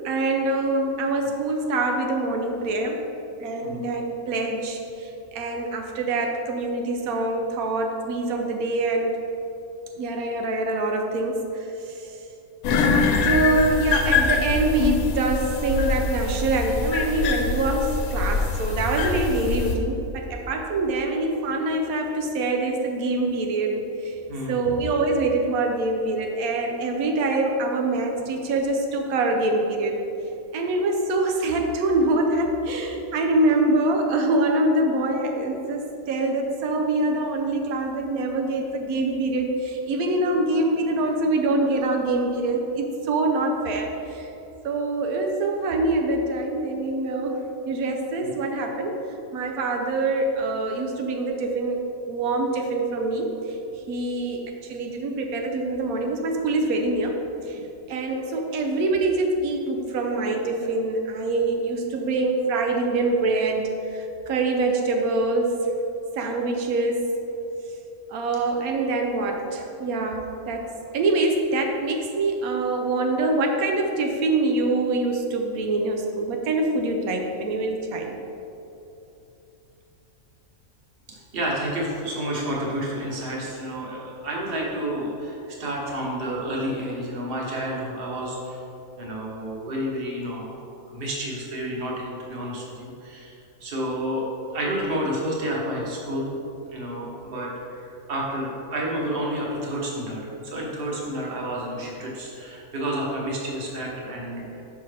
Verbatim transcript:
And um, our school start with a morning prayer and then pledge, and after that community song, thought, quiz of the day, and yada yada yada, a lot of things. And um, yeah, at the end we just sing that national anthem and we went to our class. So that was a very daily routine. But apart from that, very fun, if I have to say, there's the game period. So we always waited for our game period, and every time our maths teacher just took our game period, and it was so sad to know that. I remember uh, one of the boys just tell that, sir, we are the only class that never gets a game period. Even in our game period also we don't get our game period. It's so not fair. So it was so funny at the time. Then in uh, recess, what happened? My father uh, used to bring the tiffin, warm tiffin from me. He actually didn't prepare the tiffin in the morning because my school is very near. And so everybody just eat from my tiffin. I used to bring fried Indian bread, curry vegetables, sandwiches, uh, and then what? Yeah, that's. Anyways, that makes me uh, wonder what kind of tiffin you used to bring in your school. What kind of food you'd like when you were a child? Yeah, thank you so much for the beautiful insights. You know, I would like to start from the early age. You know, my childhood, I was, you know, very, very, you know, mischievous, very, very naughty, to be honest with you. So I don't remember the first day of my school, you know, but after I remember only after third standard. So in third standard, I was, you know, shifted because of my mischievous character, and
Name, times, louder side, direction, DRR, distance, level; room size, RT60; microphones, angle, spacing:
voice 1, 0.0-3.0 3.4-9.1 10.0-12.1 12.8-24.1 24.5-30.0 30.5-44.3 44.6-47.4 47.7-49.0 49.3-51.8 52.1-53.3 53.9-54.4 54.7-57.1 57.5-57.6 57.9-63.6 63.9-65.6 66.2-67.1 68.1-70.7 70.9-78.1, right 2 dB, 90° right, 3 dB, 1.1 m, -25 dB
sound 1, 12.6-19.8, left 4 dB, 80° left, 1.1 m, -24 dB
voice 2, 24.3-24.7 81.1-88.6 89.0-90.6 90.9-93.3 93.6-94.3 94.5-96.4 96.7-104.6, right 1 dB, 45° right, -3 dB, 1.2 m, -30 dB
5.7 x 5.4 x 3.3 m, 2.9 s
omnidirectional pair, 1.5 m